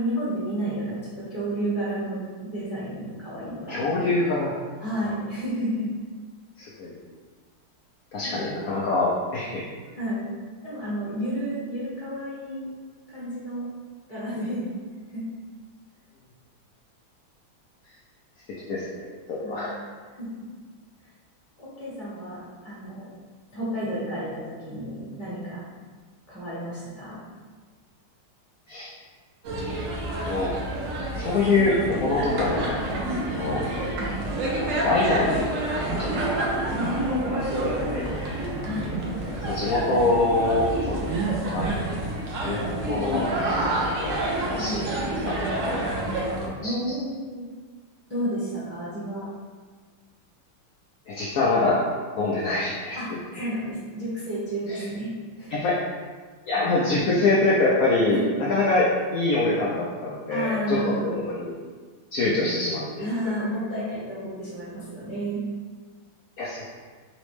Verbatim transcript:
日本で見ないような、ちょっと恐竜柄のデザインの可愛いのがあっ恐て。竜柄。はい。すごい。確かになかなか、えへ。はい。でも、あの、ゆるゆる可愛い感じの柄で。素敵ですね、それは。はい。オーケーさんは、あの、北海道行かれた時に何か買われましたか？と、そういうものとかで言いますと、バイザンツとかがすごい好きで、ま、地元そうですね、はい、地元のしい使ったりとかしました。おお、どうでしたか？味は。え、実はまだ飲んでないんですあ、よね。そうなんです。熟成中ですね。やっぱり、いや、もう熟成というかやっぱり、なかなかいいお値段だったのあで、ちょっとほんとに躊躇してしまっているというああ、か。もったいないと思ってしまいますよね。いや、そう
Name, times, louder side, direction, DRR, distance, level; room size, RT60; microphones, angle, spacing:
voice 1, 0.0-4.1 4.8-5.9 8.4-8.5 9.9-10.3 10.6-12.7 13.1-13.6 14.1-14.6 15.1-15.3 19.4-19.8 20.2-20.3 21.6-23.1 23.5-25.6 26.3-27.2 34.0-34.2 36.7-37.4 38.6-38.9 44.6-44.8 46.6-47.5 48.1-49.3 52.9-55.5 58.1-58.3 60.3-61.2 63.0-65.4, right 1 dB, 10° right, -9 dB, 0.7 m, -31 dB
voice 2, 3.7-4.5 6.6-7.0 8.1-9.6 18.7-19.8 28.7-28.9 29.6-29.8 30.2-30.5 31.2-32.9 33.3-33.6 34.6-35.6 35.9-36.4 37.2-38.3 39.5-41.1 41.5-41.8 42.4-43.7 44.0-44.2 44.5-45.0 45.3-45.8 46.5-46.7 51.1-51.8 52.2-53.0 53.3-53.5 54.7-54.8 55.5-55.8 56.5-58.2 58.5-61.5 62.1-63.3 66.4-66.6, left 2 dB, 85° left, -5 dB, 0.8 m, -25 dB
sound 1, 29.4-46.5, right 1 dB, 80° right, 0.7 m, -28 dB
4.0 x 3.1 x 3.2 m, 1.5 s
omnidirectional pair, 2.2 m